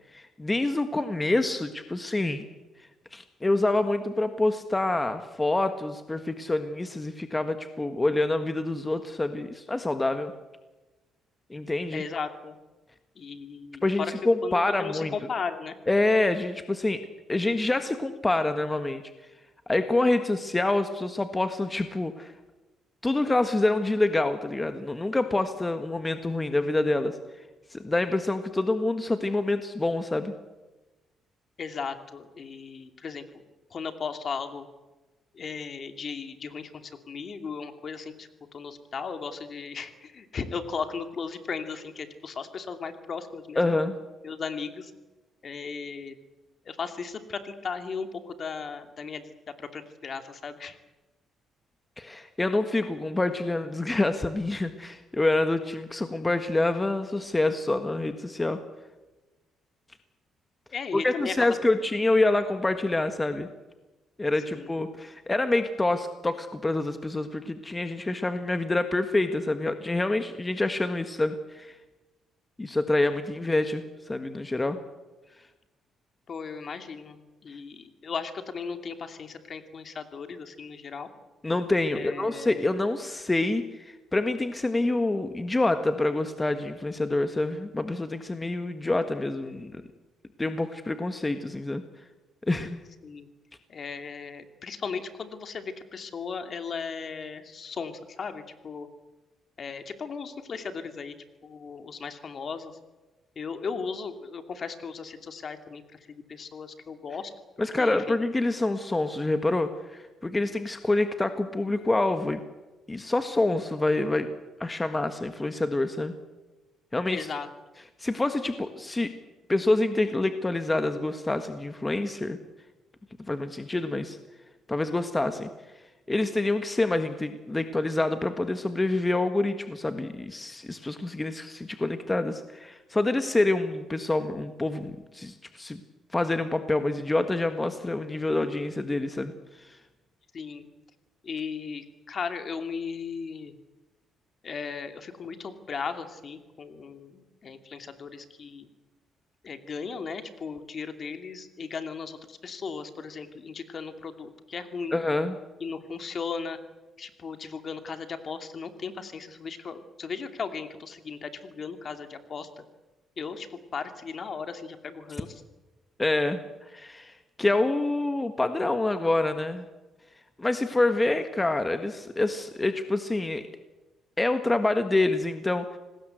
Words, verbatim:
Desde o começo, tipo assim, eu usava muito pra postar fotos perfeccionistas e ficava, tipo, olhando a vida dos outros, sabe? Isso não é saudável, É entende? exato. Tipo, a E gente fora se que quando você compara não se muito. compara, né? É, a gente, tipo assim, a gente já se compara normalmente. Aí com a rede social, as pessoas só postam, tipo, tudo que elas fizeram de legal, tá ligado? Nu- Nunca posta um momento ruim da vida delas. Dá a impressão que todo mundo só tem momentos bons, sabe? Exato. E, por exemplo, quando eu posto algo é, de, de ruim que aconteceu comigo, uma coisa assim, tipo, tô no hospital, eu gosto de. Eu coloco no Close Friends, assim, que é tipo só as pessoas mais próximas mesmo, Aham. meus amigos. É, eu faço isso pra tentar rir um pouco da, da minha da própria desgraça, sabe? Eu não fico compartilhando desgraça minha. Eu era do time que só compartilhava sucesso só na rede social. É, e Qualquer também acaba. sucesso que eu tinha, eu ia lá compartilhar, sabe? Era Sim. tipo. Era meio que tóxico, tóxico para outras pessoas, porque tinha gente que achava que minha vida era perfeita, sabe? Tinha realmente gente achando isso, sabe? Isso atraía muita inveja, sabe? No geral. Pô, eu imagino. E eu acho que eu também não tenho paciência pra influenciadores, assim, no geral. Não tenho. Eu não sei. Eu não sei. Pra mim tem que ser meio idiota pra gostar de influenciador, sabe? Uma pessoa tem que ser meio idiota mesmo. Tem um pouco de preconceito, assim, sabe? Sim. É, principalmente quando você vê que a pessoa ela é sonsa, sabe? Tipo, é, tipo alguns influenciadores aí, tipo os mais famosos. Eu, eu uso, eu confesso que eu uso as redes sociais também para seguir pessoas que eu gosto. Mas, E, cara, por que enfim, que eles são sonsos, já reparou? Porque eles têm que se conectar com o público-alvo. E e só sonso vai, vai achar massa, influenciador, sabe? Realmente, exato. se fosse tipo, se pessoas intelectualizadas gostassem de influencer, que não faz muito sentido, mas talvez gostassem, eles teriam que ser mais intelectualizados para poder sobreviver ao algoritmo, sabe? E se as pessoas conseguirem se sentir conectadas. Só deles serem um pessoal, um povo, se, tipo, se fazerem um papel mais idiota já mostra o nível da audiência deles, sabe? Sim. E, cara, eu me. é, eu fico muito bravo, assim, com é, influenciadores que é, ganham, né, tipo, o dinheiro deles enganando as outras pessoas, por exemplo, indicando um produto que é ruim Aham. e não funciona, tipo, divulgando casa de aposta, não tenho paciência. Se eu vejo que, eu- se eu vejo que alguém que eu tô seguindo tá divulgando casa de aposta, eu, tipo, paro de seguir na hora, assim, já pego o ranço. É. Que é o padrão agora, né? Mas se for ver, cara, eles é, é tipo assim, é o trabalho deles, então.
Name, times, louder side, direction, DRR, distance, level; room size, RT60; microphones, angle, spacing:
voice 1, 0.1-2.4 3.1-10.3 11.5-12.0 13.8-15.1 15.9-17.0 17.3-19.0 19.7-22.3 23.0-27.2 27.7-30.3 43.5-44.0 52.0-58.6 60.9-63.5 64.2-71.8 72.6-74.8 81.4-89.8 90.4-91.8 92.5-92.8 107.6-112.4 112.9-114.3 114.6-116.1 116.9-117.2 118.0-119.1 119.5-122.4 123.2-124.2 124.7-125.5 126.1-135.8 136.1-139.3 139.6-139.8 154.9-155.4 166.0-169.6 170.4-173.4 174.2-175.8, left 2 dB, 20° left, 9 dB, 1.6 m, -27 dB
voice 2, 11.9-12.6 13.1-14.1 14.4-15.7 31.6-33.2 33.7-34.7 35.3-43.6 44.2-44.9 45.4-46.2 46.6-49.2 49.6-50.8 60.7-61.8 64.5-64.7 76.3-81.1 81.9-82.7 93.0-93.3 93.7-98.9 99.6-101.2 101.4-102.8 103.4-107.3 107.8-108.2 117.1-117.5 140.3-140.7 141.2-143.6 144.4-148.7 149.4-155.0 155.6-156.6 157.0-162.6 163.2-165.4, left 5 dB, 50° left, 8 dB, 2.7 m, -36 dB
27.0 x 19.5 x 8.0 m, 1.1 s
cardioid pair, 90°, 0 cm